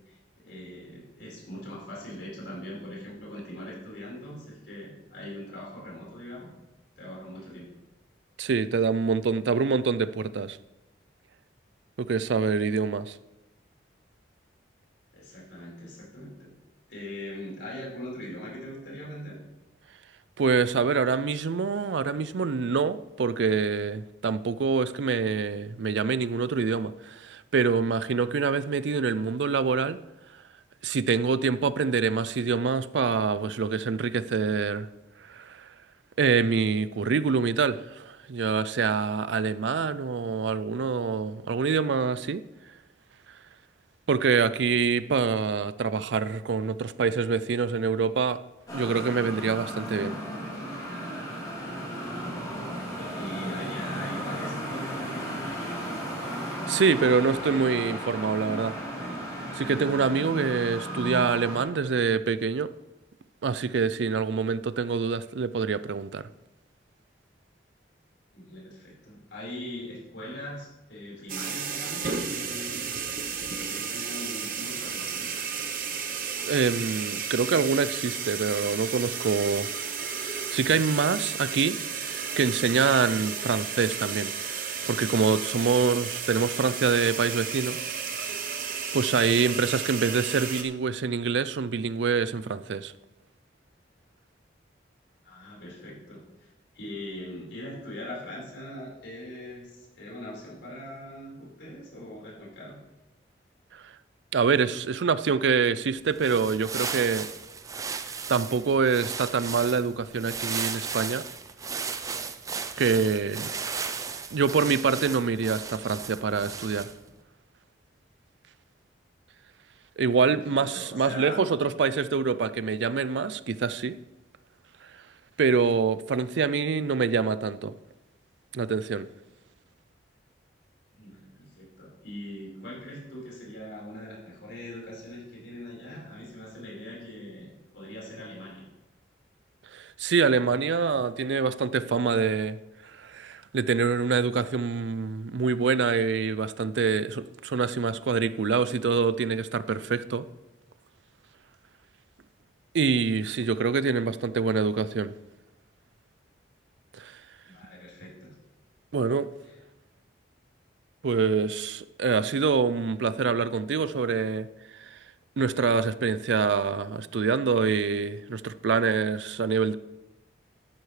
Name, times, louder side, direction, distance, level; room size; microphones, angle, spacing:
voice 1, 0.0-6.5 7.0-7.7 15.1-16.5 16.9-19.4 52.3-55.9 68.3-72.9 73.6-75.3 95.2-102.8 120.2-121.5 130.9-138.6 157.4-158.3, left 1 dB, 85° left, 4.7 m, -41 dB
voice 2, 8.4-10.6 12.0-13.2 20.4-30.0 30.8-34.9 35.3-35.7 36.2-42.4 44.1-48.4 48.7-50.2 56.7-58.7 59.5-62.7 63.4-66.3 76.5-79.7 80.2-81.8 82.0-87.8 88.9-92.9 103.7-103.8 104.3-107.3 108.3-111.2 112.8-113.5 114.3-116.9 120.0-124.0 125.4-127.7 128.5-129.1 139.7-142.6 143.0-150.3 152.7-155.1 156.9-157.2 158.9-159.3 161.0-164.5 164.9-165.0 165.4-169.7, right 5 dB, 80° right, 0.4 m, -25 dB
SF Sideshow, 48.7-61.6, equal, 20° left, 3.7 m, -35 dB
sound 1, 71.3-90.6, right 6 dB, 50° right, 0.9 m, -33 dB
sound 2, 106.0-117.1, right 5 dB, 20° right, 0.4 m, -35 dB
13.0 x 11.0 x 3.3 m
head